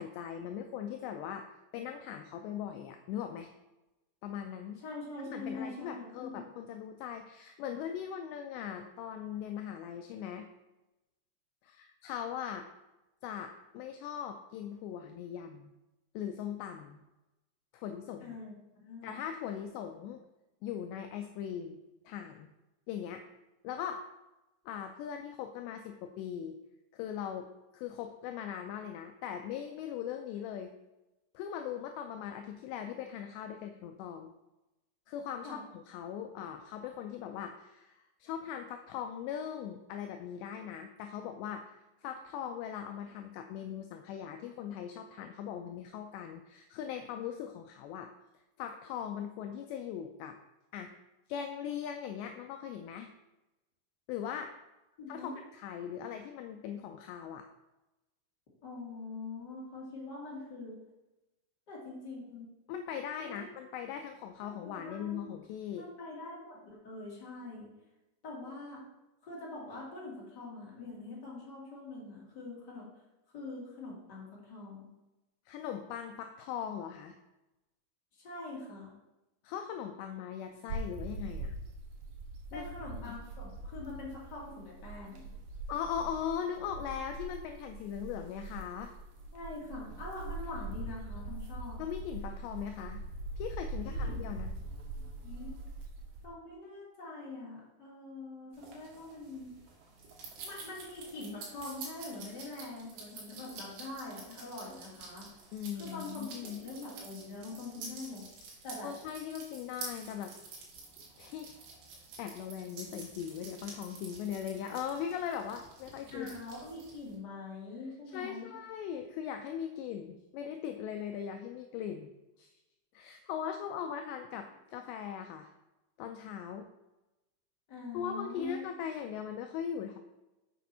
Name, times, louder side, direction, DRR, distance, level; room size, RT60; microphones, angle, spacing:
voice 1, 0.0-3.5 4.2-4.8 5.3-10.5 11.6-12.7 13.2-15.7 16.1-17.0 17.7-18.4 19.0-20.2 20.6-21.8 22.1-22.5 22.9-23.2 23.6-24.0 24.7-26.6 26.9-27.5 27.7-30.7 31.3-34.3 35.1-41.8 42.0-48.1 48.6-50.4 50.7-50.9 51.3-53.1 54.1-54.5 55.1-57.5 62.7-65.9 75.5-77.2 79.4-81.6 82.5-82.6 85.7-88.9 91.8-93.0 93.4-94.5 105.5-106.6 108.8-110.4 111.2-111.6 112.2-116.3 118.1-122.1 122.4-122.5 122.9-125.5 126.0-126.7 127.9-130.0, left 8 dB, 85° left, 6 dB, 2.5 m, -40 dB
voice 2, 4.8-6.4 18.2-18.5 18.8-19.1 35.4-35.6 55.0-55.3 58.6-60.8 61.7-62.5 63.2-63.3 64.4-65.2 65.7-67.7 68.2-68.8 69.2-72.9 73.3-74.9 78.1-78.9 82.5-85.3 89.3-91.9 93.8-94.4 95.2-95.6 96.2-99.6 100.4-105.3 105.8-108.3 108.6-108.9 116.1-118.5 127.7-128.6, left 3 dB, 35° left, -4 dB, 1.6 m, -44 dB
sound 1, 80.7-96.3, right 2 dB, 85° right, 1.6 m, -42 dB
sound 2, 98.5-117.2, right 4 dB, 65° right, 3.7 m, -49 dB
7.2 x 6.0 x 5.5 m, 0.99 s
omnidirectional pair, 5.4 m